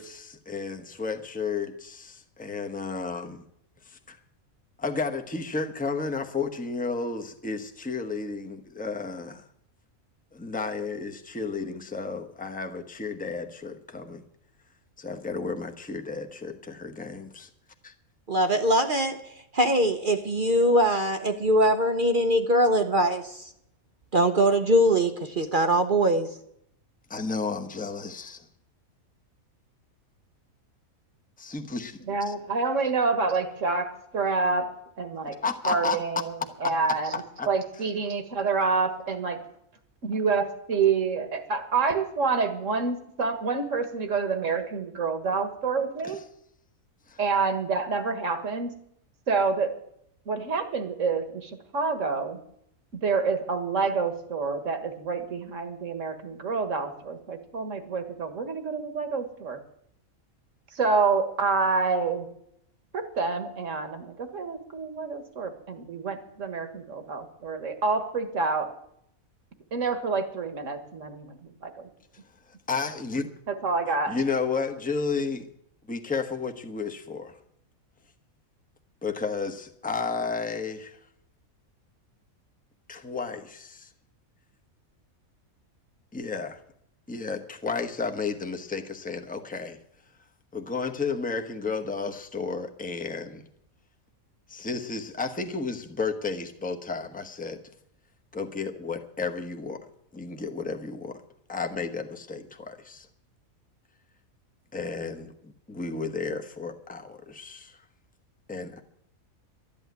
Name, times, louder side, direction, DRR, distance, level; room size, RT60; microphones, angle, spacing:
voice 1, 0.0-3.4 3.8-4.2 4.8-9.4 10.3-14.2 15.0-17.5 17.8-17.9 27.1-28.5 31.4-32.0 32.3-32.4 35.4-36.0 36.6-36.7 37.1-37.5 47.1-47.2 72.7-73.3 74.1-75.5 75.9-77.4 79.0-81.0 82.9-83.9 86.1-86.6 87.1-89.8 90.5-93.4 94.5-97.6 98.3-101.2 101.5-103.1 104.7-107.8 108.5-108.8, left 4 dB, 5° left, 5 dB, 0.9 m, -32 dB
voice 2, 18.3-19.2 19.5-23.5 24.1-26.4, right 1 dB, 45° right, 7 dB, 0.8 m, -22 dB
voice 3, 32.1-35.4 35.7-39.4 40.0-46.2 47.2-48.7 49.3-49.8 50.3-52.4 52.9-59.6 60.7-62.3 62.9-68.7 69.7-71.9 73.5-74.2, right 4 dB, 60° right, 8 dB, 1.9 m, -28 dB
12.5 x 8.7 x 9.4 m, 0.72 s
omnidirectional pair, 1.5 m